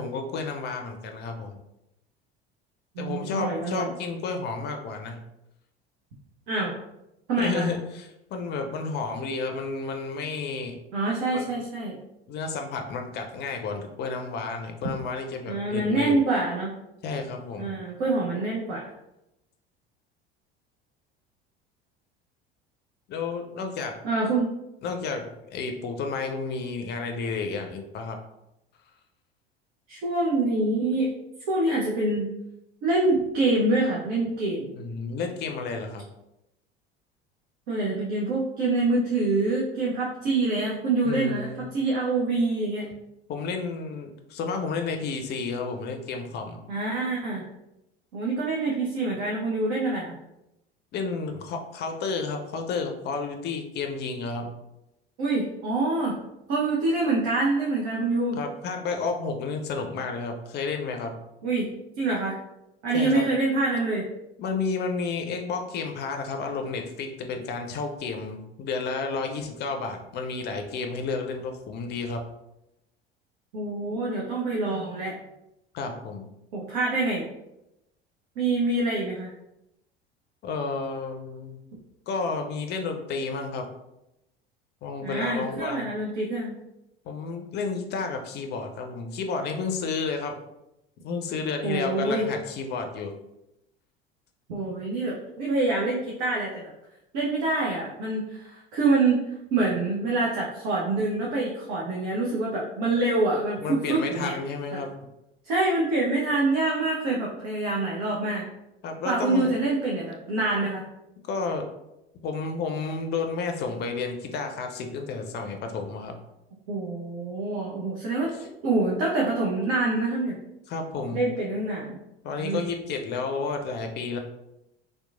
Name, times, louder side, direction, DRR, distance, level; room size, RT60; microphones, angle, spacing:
voice 1, 0.0-1.6 3.0-5.2 7.4-10.7 11.3-11.5 12.3-16.2 17.0-17.8 23.1-23.9 24.8-28.2 34.7-36.0 41.0-41.7 43.3-46.6 50.9-54.5 58.4-61.1 62.9-63.2 64.4-72.2 75.7-76.3 80.4-81.6 82.1-83.7 84.8-85.9 87.1-90.4 91.0-93.1 103.6-104.9 108.8-109.5 111.3-111.7 112.2-116.1 120.7-121.2 122.2-124.2, left 4 dB, 35° left, 5 dB, 0.4 m, -31 dB
voice 2, 3.0-3.9 6.5-6.7 7.3-7.7 10.9-12.0 15.5-16.7 17.6-18.8 24.0-24.5 29.9-31.1 31.5-32.3 32.8-34.7 37.7-42.9 46.7-47.5 48.1-50.1 55.2-56.1 56.5-58.4 61.4-61.7 62.0-62.4 62.8-64.0 73.5-75.2 76.5-77.3 78.4-79.3 85.0-86.6 91.6-92.3 94.5-96.6 97.1-104.4 104.7-104.8 105.4-108.5 109.0-110.8 116.7-118.3 118.6-120.4 121.1-122.0 122.4-122.7, right 2 dB, 60° right, -4 dB, 0.6 m, -26 dB
2.8 x 2.2 x 2.3 m, 0.88 s
figure-of-eight pair, 70°, 31 cm